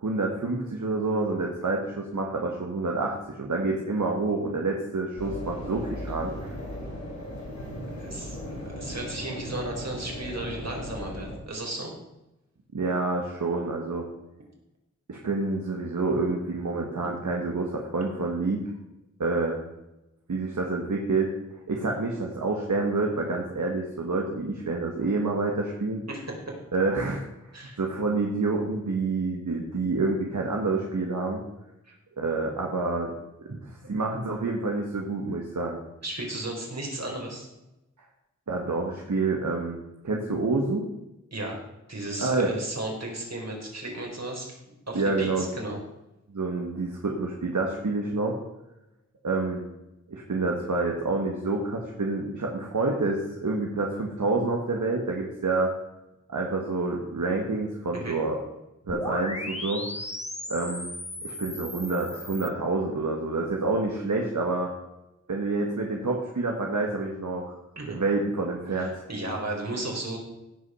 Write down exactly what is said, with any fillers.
hundertfünfzig oder sowas und der zweite Schuss macht aber schon hundertachtzig und dann geht es immer hoch und der letzte Schuss macht so viel Schaden. Es, es hört sich irgendwie so an, als wenn das Spiel dadurch langsamer wird. Ist das so? Ja, schon. Also ich bin sowieso irgendwie momentan kein so großer Freund von League, äh, wie sich das entwickelt. Ich sag nicht, dass es aussterben wird, weil ganz ehrlich, so Leute wie ich werden das eh immer weiterspielen. äh, so von Idioten, die, die, die irgendwie kein anderes Spiel haben. Äh, aber sie machen es auf jeden Fall nicht so gut, muss ich sagen. Spielst du sonst nichts anderes? Ja doch, ich spiele, ähm, kennst du Osu? Ja, dieses ah, äh, Sound-Dings-Game mit Klicken und sowas. Auf ja, den Beats, genau. genau. So ein, dieses Rhythmusspiel, das spiele ich noch. Ähm, ich bin da zwar jetzt auch nicht so krass, ich, bin, ich habe einen Freund, der ist irgendwie Platz fünftausend auf der Welt, da gibt es ja einfach so Rankings von so Platz eins und so. Ähm, ich bin so hundert, hunderttausend oder so, das ist jetzt auch nicht schlecht, aber wenn du jetzt mit den Top-Spielern vergleichst, habe ich noch Welten von entfernt. Ja, aber du musst auch so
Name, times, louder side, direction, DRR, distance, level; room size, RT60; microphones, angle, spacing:
voice 1, 0.0-6.6 12.7-14.1 15.1-18.6 19.2-19.6 20.3-21.3 21.7-26.0 26.7-27.2 27.8-31.4 32.2-33.1 33.7-35.8 38.5-39.8 40.0-40.9 42.2-42.5 44.9-45.5 46.3-48.4 49.2-49.6 50.1-55.7 56.3-58.4 58.9-59.8 60.5-60.9 61.2-64.7 65.3-67.6 67.9-69.0, right 3 dB, 75° right, 0 dB, 1.6 m, -28 dB
sound 1, 5.2-11.3, equal, 65° left, 4.4 m, -37 dB
voice 2, 8.0-8.4 8.6-11.9 17.0-17.1 26.1-26.6 27.5-27.8 31.9-32.0 36.0-37.5 41.3-41.6 41.9-44.6 44.9-45.8 57.9-58.2 67.8-68.0 68.8-70.2, right 2 dB, 60° right, 0 dB, 4.0 m, -34 dB
sound 2, 58.9-62.5, left 1 dB, 20° left, 1.6 m, -36 dB
16.5 x 5.5 x 5.6 m, 0.95 s
cardioid pair, 40°, 30 cm